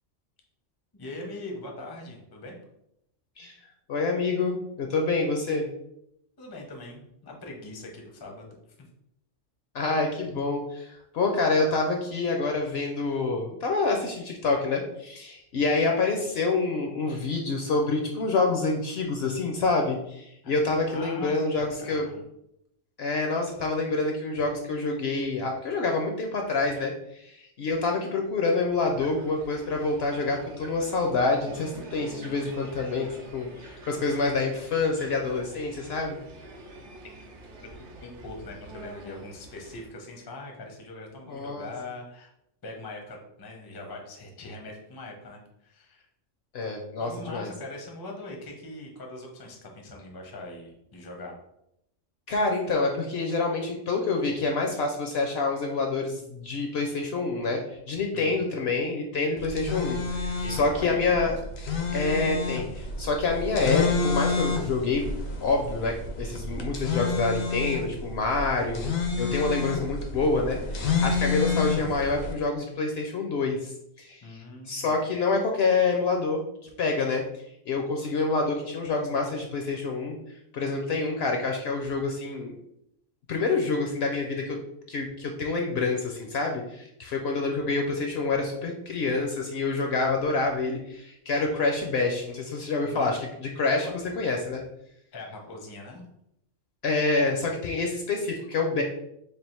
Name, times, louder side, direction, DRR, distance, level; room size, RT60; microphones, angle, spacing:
voice 1, 0.9-2.6 6.4-8.6 20.4-22.2 37.6-42.3 42.6-46.1 47.0-51.3 58.1-58.5 60.4-61.3 74.2-75.0 92.8-93.1 93.7-93.9 95.1-96.0, left 2 dB, 25° left, 1 dB, 0.5 m, -42 dB
voice 2, 3.9-5.7 9.7-22.1 23.0-36.2 41.3-41.7 46.5-47.5 52.3-57.6 57.9-61.4 61.9-65.1 65.4-68.8 69.2-73.7 74.0-77.2 77.7-80.2 80.5-82.5 83.3-84.6 84.9-93.2 93.6-94.6 96.8-98.8, left 3 dB, 65° left, 2 dB, 0.7 m, -27 dB
sound 1, 28.9-39.9, right 1 dB, 65° right, 1.0 m, -46 dB
sound 2, 59.4-72.3, left 4 dB, 85° left, 1.0 m, -29 dB
3.4 x 2.4 x 4.3 m, 0.79 s
omnidirectional pair, 1.3 m